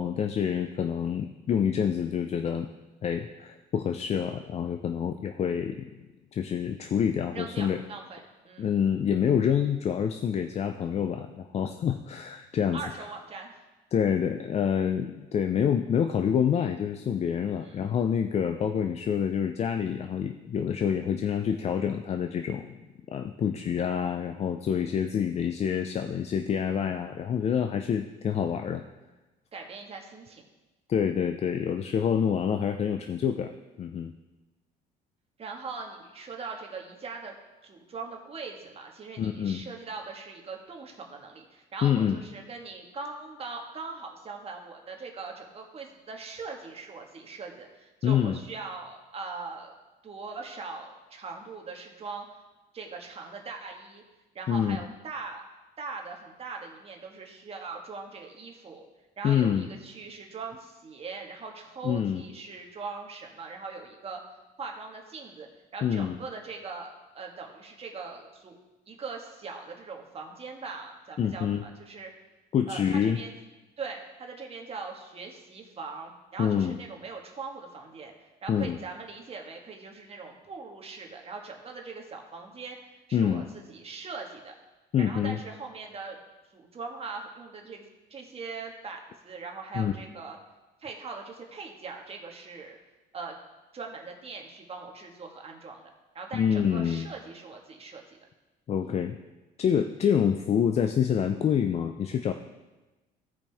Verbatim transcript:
但是可能用一阵子就觉得哎不合适了，然后有可能也会就是处理掉或扔掉，送给，浪费。嗯，嗯，也没有扔，主要是送给其他朋友吧，然后这样子。二手网站。对对，呃，对，没有没有考虑过卖，就是送别人了。然后那个包括你说的，就是家里，然后有的时候也会经常去调整它的这种呃布局啊，然后做一些自己的一些小的一些 D I Y 啊，然后我觉得还是挺好玩儿的。改变一下心情。对对对，有的时候弄完了还是很有成就感。嗯哼。然后你说到这个宜家的组装的柜子嘛，其实嗯你涉及嗯到的是一个动手的能力，然后我就嗯是跟你刚刚刚好相反，我的这个整个柜子的设计是我自己设计的，就我需嗯要呃多少长度的是装这个长的大衣，然后还有嗯大大的很大的一面都是需要装这个衣服，然后有一个嗯区域是装鞋，然后抽屉嗯是装什么，然后有一个化妆的镜子，然后整个的嗯这个呃，等于是这个组一个小的这种房间吧，咱们叫什么？嗯哼，就是布呃，它这边局。对它的这边叫学习房，然后就是那种没嗯有窗户的房间，然后可以咱们嗯理解为可以就是那种步入式的，然后整个的这个小房间是我自己嗯设计的。然后但是后嗯哼面的组装啊，用的这这些板子，然后还有这嗯个配套的这些配件儿，这个是呃专门的店去帮我制作和安装的。然后但是整个设计是我自己设计的。，OK，这个这种服务在新西兰贵吗？你是找？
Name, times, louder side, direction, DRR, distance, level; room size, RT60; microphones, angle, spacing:
voice 1, 0.0-2.7 3.0-5.9 6.3-7.8 8.6-12.8 13.9-22.8 23.1-28.8 30.9-34.1 39.2-39.6 41.8-42.2 48.0-48.4 54.5-54.8 59.2-59.7 61.8-62.2 65.8-66.2 71.2-71.6 72.5-73.2 76.4-76.8 78.5-78.8 83.1-83.5 84.9-85.4 89.7-89.9 96.3-97.1 98.7-99.2 99.6-102.3, left 8 dB, 40° left, 7 dB, 0.4 m, -27 dB
voice 2, 7.3-8.9 12.7-13.5 17.6-17.9 29.5-30.4 35.4-37.3 37.6-49.7 50.0-52.3 52.7-54.0 54.3-55.4 55.8-58.8 59.2-64.2 64.6-65.5 65.7-68.6 68.9-72.1 72.7-73.3 73.8-84.5 85.0-86.2 86.5-90.4 90.8-92.8 93.1-93.3 93.7-95.9 96.1-98.2, right 4 dB, 35° right, 1 dB, 1.5 m, -41 dB
15.5 x 5.3 x 3.5 m, 1.1 s
cardioid pair, 110°, 17 cm